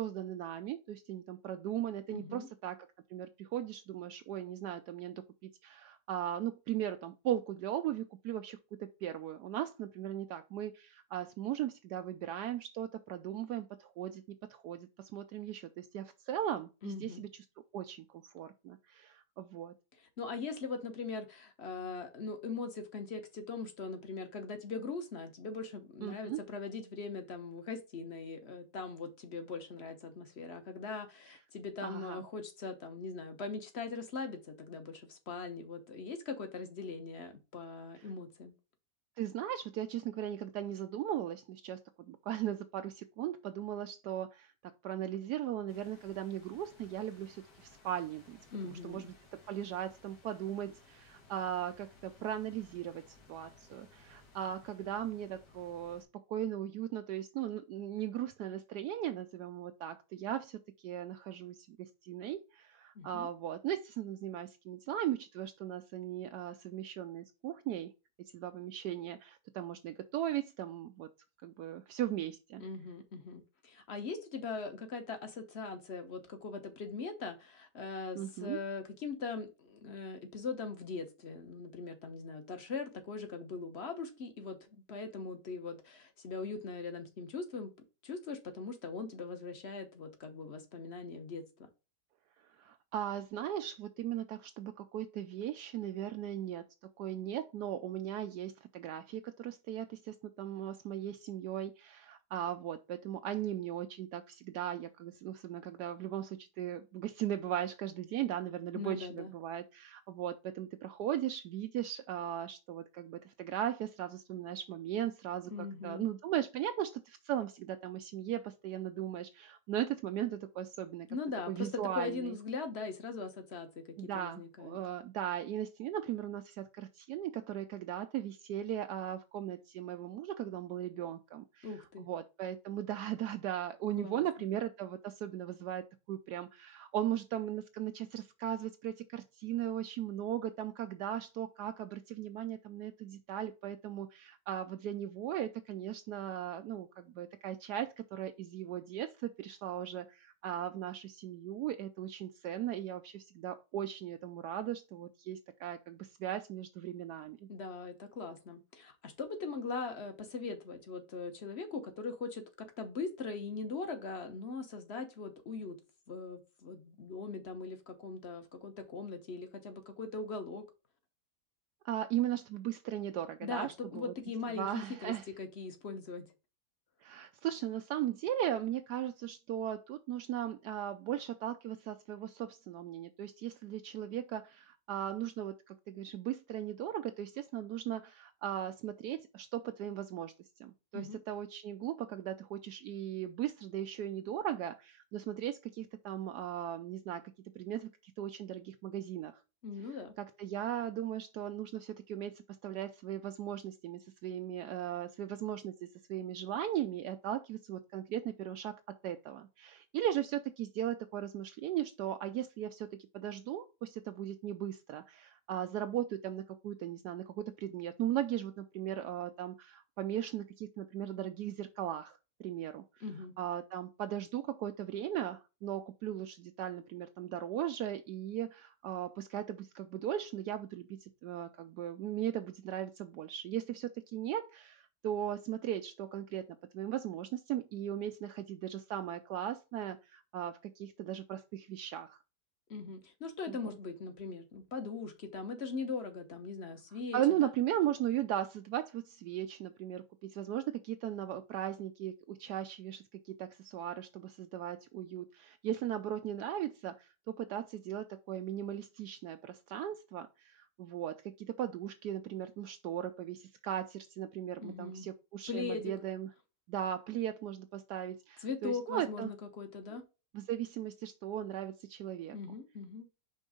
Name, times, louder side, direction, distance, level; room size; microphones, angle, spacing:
voice 1, 0.0-5.2 5.6-17.4 17.7-19.7 26.0-26.4 31.8-32.2 38.0-38.1 39.2-44.5 44.8-49.1 49.5-67.9 68.3-71.1 71.4-72.6 78.1-78.6 92.6-96.6 97.0-121.1 121.5-122.4 124.0-157.5 171.8-174.1 174.5-175.2 177.0-190.3 190.6-199.4 200.2-223.0 223.4-236.4 236.7-242.2 243.5-243.6 247.1-266.3 266.7-269.3 270.3-272.4, right 11 dB, 75° right, 1.1 m, -38 dB
voice 2, 2.1-2.5 16.8-17.3 20.0-38.5 48.5-49.1 62.9-63.3 72.6-87.7 88.0-91.4 108.7-109.3 115.5-116.1 121.1-124.8 131.6-132.1 134.0-134.2 157.5-165.8 166.1-170.6 173.4-176.3 190.9-191.2 199.6-200.1 223.0-223.3 242.7-247.5 264.6-265.1 265.5-265.9 268.4-270.0 272.3-273.1, left 4 dB, 45° left, 1.3 m, -41 dB
sound 1, 45.7-56.0, left 3 dB, 75° left, 2.4 m, -61 dB
5.4 x 3.6 x 5.0 m
omnidirectional pair, 1.8 m